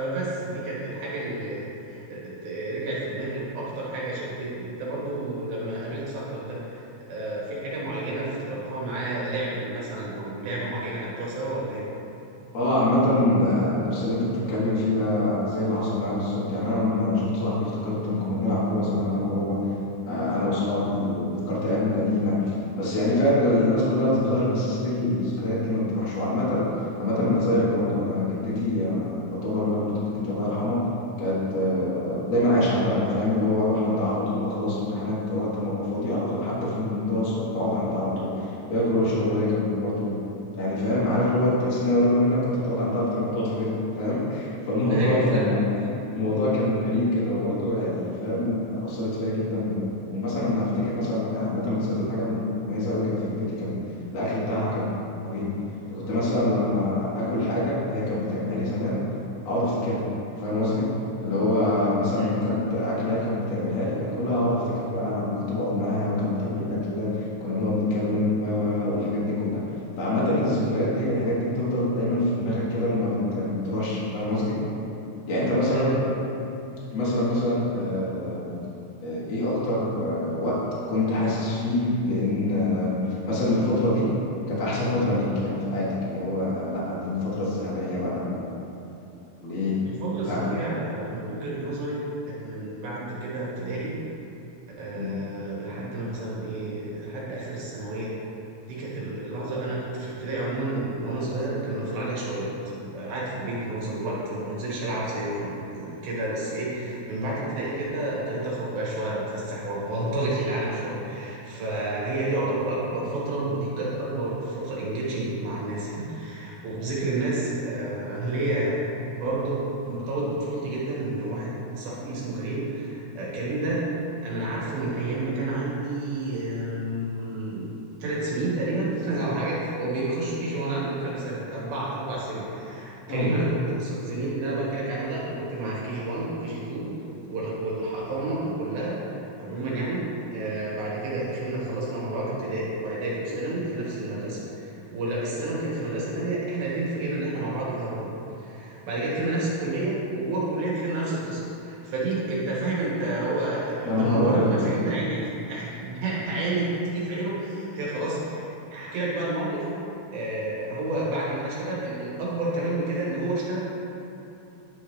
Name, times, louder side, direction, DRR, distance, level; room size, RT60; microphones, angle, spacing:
voice 1, 0.0-6.8 7.1-11.9 44.8-45.5 45.8-45.9 62.1-62.3 75.6-76.2 89.9-93.9 94.8-98.1 98.7-118.9 119.1-123.9 124.2-127.7 128.0-137.0 137.3-148.1 148.4-159.7 160.1-163.6, right 2 dB, 65° right, -6 dB, 3.2 m, -30 dB
voice 2, 12.5-19.6 20.1-26.7 27.0-30.9 31.2-40.2 40.5-45.7 46.1-53.8 54.1-54.9 55.2-55.6 55.9-59.0 59.4-60.1 60.4-60.9 61.2-69.6 70.0-74.6 75.3-76.0 76.9-78.5 79.0-84.1 84.5-88.4 89.4-89.8 90.3-90.5 95.0-95.1 133.1-133.3 153.9-154.5, left 1 dB, 60° left, -7 dB, 1.7 m, -25 dB
11.0 x 4.7 x 3.2 m, 2.8 s
omnidirectional pair, 4.8 m